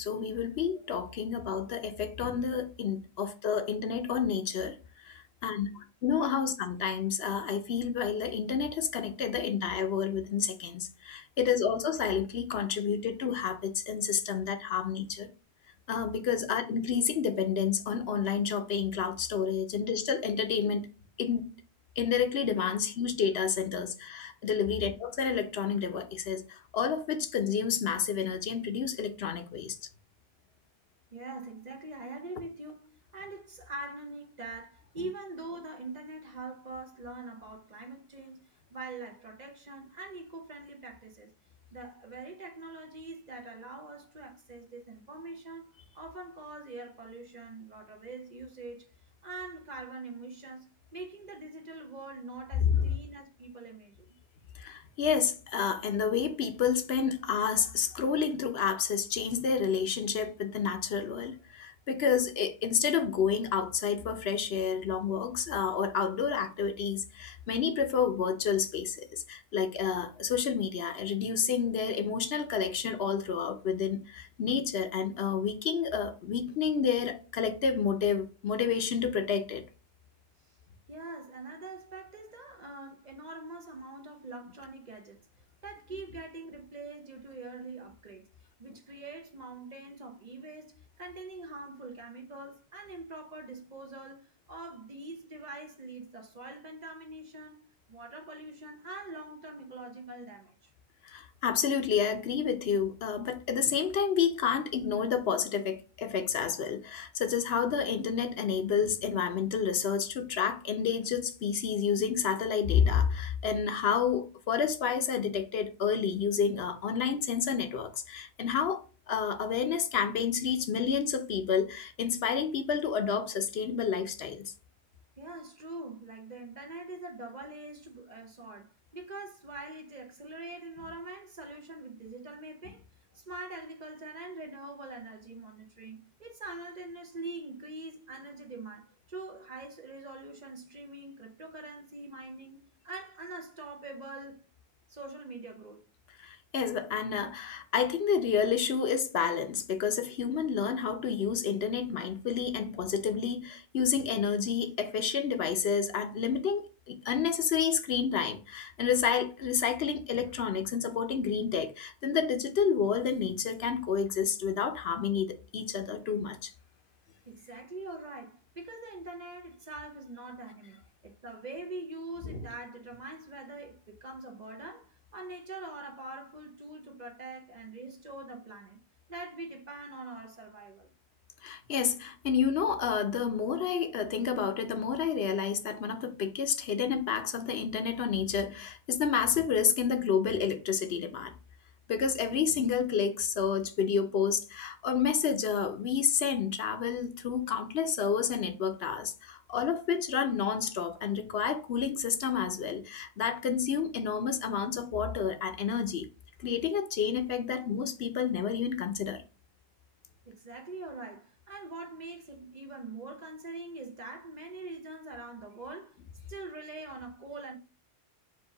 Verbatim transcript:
So we will be talking about the effect on the in, of the internet on nature, and you know how sometimes uh, I feel while the internet has connected the entire world within seconds, it has also silently contributed to habits and systems that harm nature. Uh, because our increasing dependence on online shopping, cloud storage, and digital entertainment in, indirectly demands huge data centers, delivery networks, and electronic devices, all of which consumes massive energy and produce electronic waste. Yes, exactly. I agree with you. And it's ironic that even though the internet helps us learn about climate change, wildlife protection, and eco friendly practices, the very technologies that allow us to access this information often cause air pollution, water waste usage, and carbon emissions, making the digital world not as clean as people imagine. Yes, uh, and the way people spend hours scrolling through apps has changed their relationship with the natural world. Because i- instead of going outside for fresh air, long walks, uh, or outdoor activities, many prefer virtual spaces like uh, social media, reducing their emotional connection all throughout within nature and uh, weakening, uh, weakening their collective motive, motivation to protect it. Yes, another aspect is the uh, enormous amount of electronic gadgets that keep getting replaced due to yearly upgrades, which creates mountains of e-waste containing harmful chemicals and improper disposal of these devices leads to soil contamination, water pollution, and long-term ecological damage. Absolutely, I agree with you. Uh, but at the same time, we can't ignore the positive ec- effects as well, such as how the internet enables environmental research to track endangered species using satellite data, and how forest fires are detected early using uh, online sensor networks, and how uh, awareness campaigns reach millions of people, inspiring people to adopt sustainable lifestyles. Yeah, it's true. Like the internet is a double-edged uh, sword because while it accelerates environment solution with digital mapping, smart agriculture, and renewable energy monitoring, it simultaneously increase energy demand through high-resolution streaming, cryptocurrency mining, and unstoppable social media growth. Yes, and uh, I think the real issue is balance because if humans learn how to use internet mindfully and positively, using energy efficient devices and limiting unnecessary screen time and recy- recycling electronics and supporting green tech, then the digital world and nature can coexist without harming eith- each other too much. Exactly, you're right. Because the internet itself is not the enemy. It's the way we use it that determines whether it becomes a burden on nature or a powerful tool to protect and restore the planet that we depend on our survival. Yes, and you know, uh, the more I uh, think about it, the more I realize that one of the biggest hidden impacts of the internet on nature is the massive risk in the global electricity demand. Because every single click, search, video post, or message uh, we send travel through countless servers and network towers, all of which run non-stop and require cooling system as well that consume enormous amounts of water and energy, creating a chain effect that most people never even consider. Exactly, you're right. And what makes it even more concerning is that many regions around the world still rely on a coal and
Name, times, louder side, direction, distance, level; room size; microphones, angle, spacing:
voice 1, 0.0-4.8 5.0-5.7 6.0-15.3 15.9-20.9 21.2-21.5 22.0-29.8 52.6-52.8 54.6-79.6 101.0-124.4 146.2-166.5 172.2-172.4 181.4-191.3 191.9-206.1 206.4-209.2, left 7 dB, 70° left, 0.8 m, -30 dB
voice 2, 31.1-38.4 38.7-41.3 41.7-48.9 49.2-54.1 80.9-85.2 85.6-88.3 88.6-100.7 125.2-132.8 133.1-144.4 144.9-145.8 167.3-178.8 179.1-180.9 210.3-216.0 216.3-217.6, right 2 dB, 45° right, 0.8 m, -44 dB
4.6 x 2.5 x 3.8 m
omnidirectional pair, 1.1 m